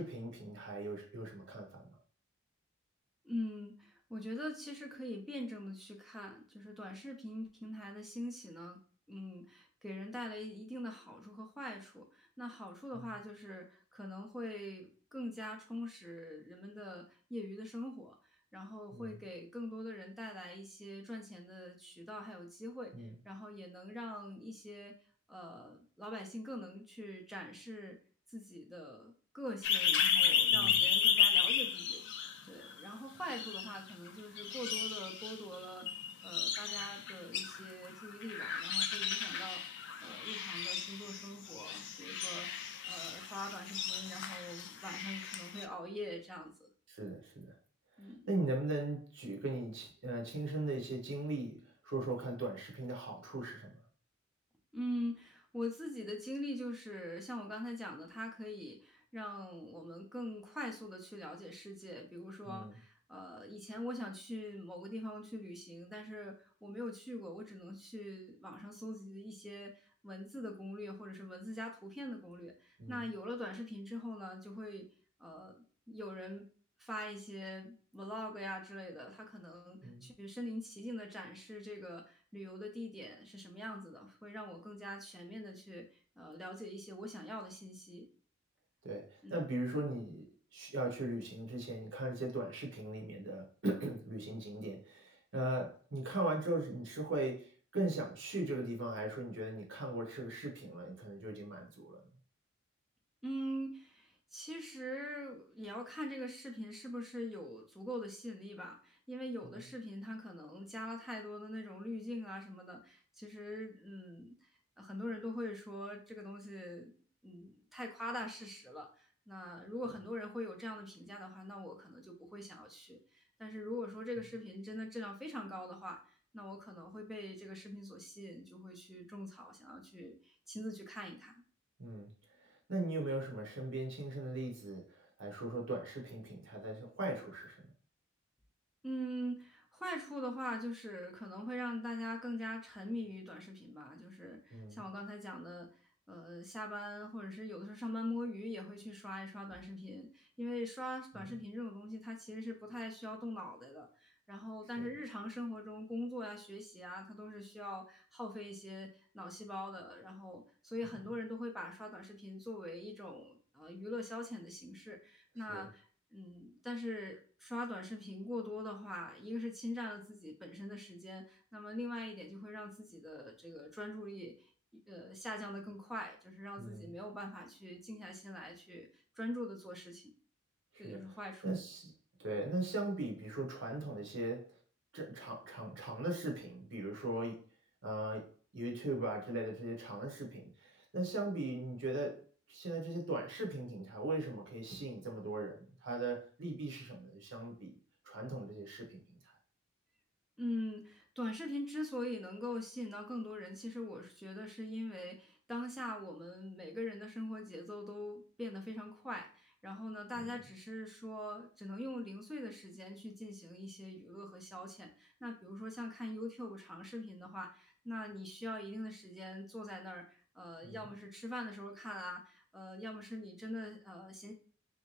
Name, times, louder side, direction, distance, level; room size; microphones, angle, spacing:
voice 1, 0.0-1.9 12.9-13.1 18.9-19.2 22.9-23.1 30.5-30.8 46.9-47.6 48.0-53.8 62.4-62.8 72.8-73.0 79.8-80.1 88.8-102.0 109.4-109.6 131.8-132.1 132.4-137.7 144.5-144.8 151.2-151.3 165.5-165.7 176.6-176.9 180.7-181.2 181.4-181.9 182.2-184.5 184.9-187.4 187.8-188.3 188.5-192.2 192.5-197.7 198.0-199.2 210.2-210.4 220.6-220.8, right 2 dB, 65° right, 0.9 m, -39 dB
voice 2, 3.2-8.8 9.1-18.1 18.5-24.9 25.3-28.0 28.3-32.0 32.5-35.9 36.2-46.7 48.0-48.2 54.7-74.8 75.2-76.4 76.8-85.9 86.2-88.1 89.2-89.4 103.2-114.4 114.8-116.9 117.2-126.0 126.3-131.4 138.8-145.7 146.1-158.9 159.1-180.0 180.8-181.6 200.4-224.3, left 1 dB, ahead, 0.4 m, -44 dB
sound 1, 29.6-32.8 33.2-34.1 34.4-45.6, left 8 dB, 60° left, 0.4 m, -34 dB
3.2 x 2.6 x 3.1 m
head